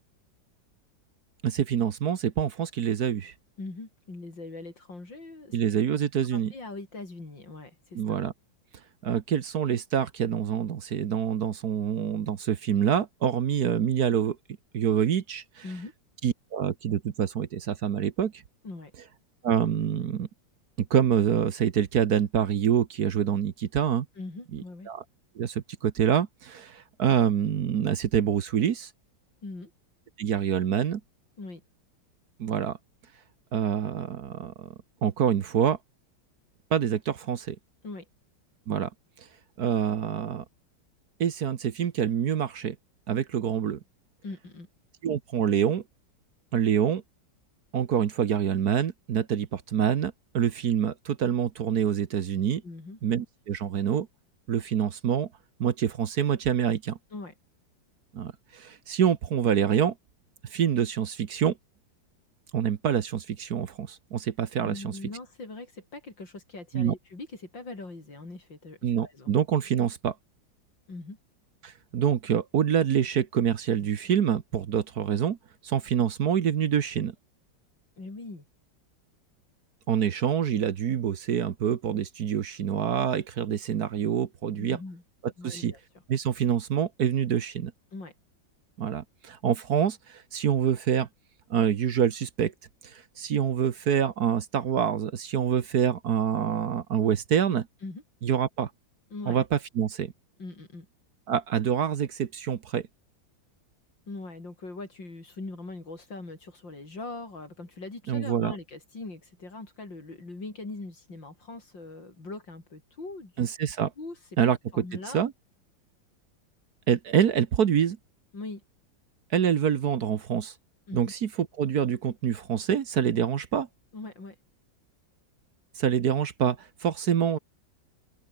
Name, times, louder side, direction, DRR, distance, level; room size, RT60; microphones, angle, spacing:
voice 1, 1.4-3.3 5.5-6.5 7.9-8.3 9.0-14.4 14.7-15.4 16.2-18.3 19.4-20.3 20.8-24.1 24.5-24.6 24.9-25.0 25.4-28.9 30.2-31.0 32.4-32.8 33.5-34.7 35.0-35.8 36.7-37.6 38.7-38.9 39.6-40.4 41.2-42.7 43.1-43.8 45.0-45.8 46.5-47.0 47.7-52.6 53.0-54.1 54.5-55.3 55.6-57.0 58.1-59.9 60.5-61.5 62.5-64.9 66.7-66.9 68.8-70.1 71.6-75.4 75.6-77.1 79.9-84.8 85.4-85.7 86.1-87.7 88.8-91.1 91.5-92.5 92.8-97.7 98.2-98.7 99.3-100.1 101.3-102.8 108.1-108.5 113.4-113.9 114.4-114.8 115.1-115.3 116.9-118.0 119.3-120.5 120.9-123.7 125.8-127.4, right 8 dB, 55° right, 1.5 m, -26 dB
voice 2, 3.6-5.8 6.3-8.2 15.6-15.9 18.6-18.9 24.1-24.9 29.4-29.7 31.4-31.6 37.8-38.1 44.2-44.7 52.6-53.0 57.1-57.3 64.6-69.3 70.9-71.2 78.0-78.4 84.6-85.0 85.4-85.8 87.9-88.1 97.8-98.0 99.1-99.4 100.4-100.9 104.1-113.5 114.0-114.2 114.7-115.2 118.3-118.6 120.9-121.1 123.9-124.4, left 2 dB, 75° left, 6.9 m, -41 dB
open air
omnidirectional pair, 2.0 m